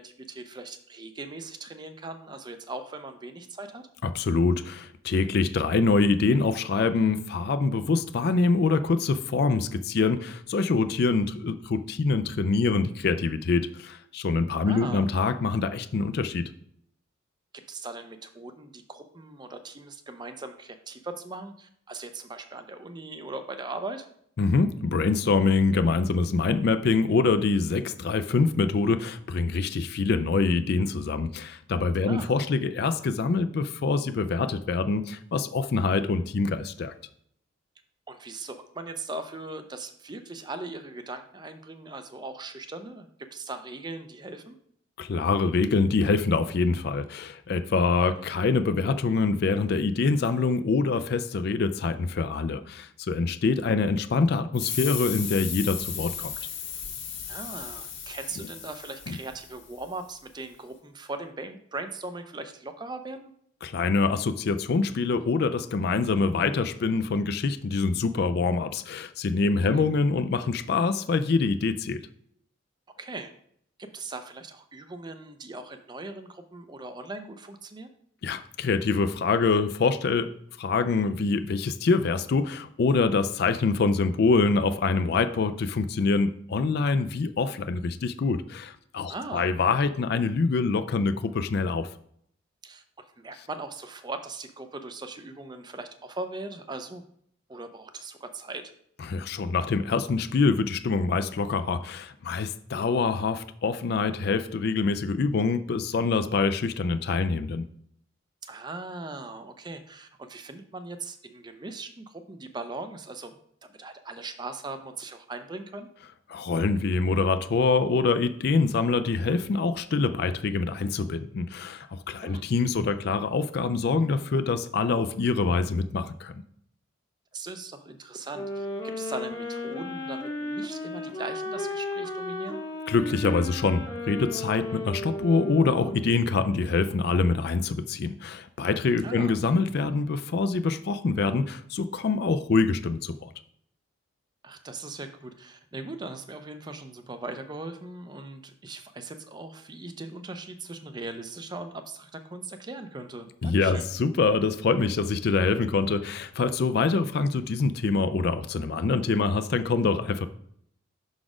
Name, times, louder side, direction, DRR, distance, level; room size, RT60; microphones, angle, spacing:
voice 1, 0.0-3.8 14.7-15.1 17.5-24.1 32.0-32.3 38.1-44.6 57.3-63.3 69.7-69.8 73.0-73.3 73.8-77.9 89.1-89.5 92.6-97.0 97.5-98.6 108.5-113.4 113.6-115.9 122.2-122.4 127.3-132.6 139.0-139.3 144.4-153.9, right 2 dB, 20° right, 9 dB, 0.5 m, -39 dB
voice 2, 4.0-16.5 24.4-36.9 45.0-56.3 59.1-59.2 63.6-72.0 78.2-80.3 80.6-91.9 99.1-107.7 116.3-126.3 132.9-143.3 153.4-160.3, left 4 dB, 50° left, 11 dB, 0.3 m, -25 dB
sound 1, 54.5-59.8, left 7 dB, 65° left, 1.4 m, -36 dB
Sax Alto - G minor, 128.3-136.3, left 2 dB, 20° left, 0.8 m, -34 dB
6.0 x 4.0 x 4.9 m, 0.68 s
head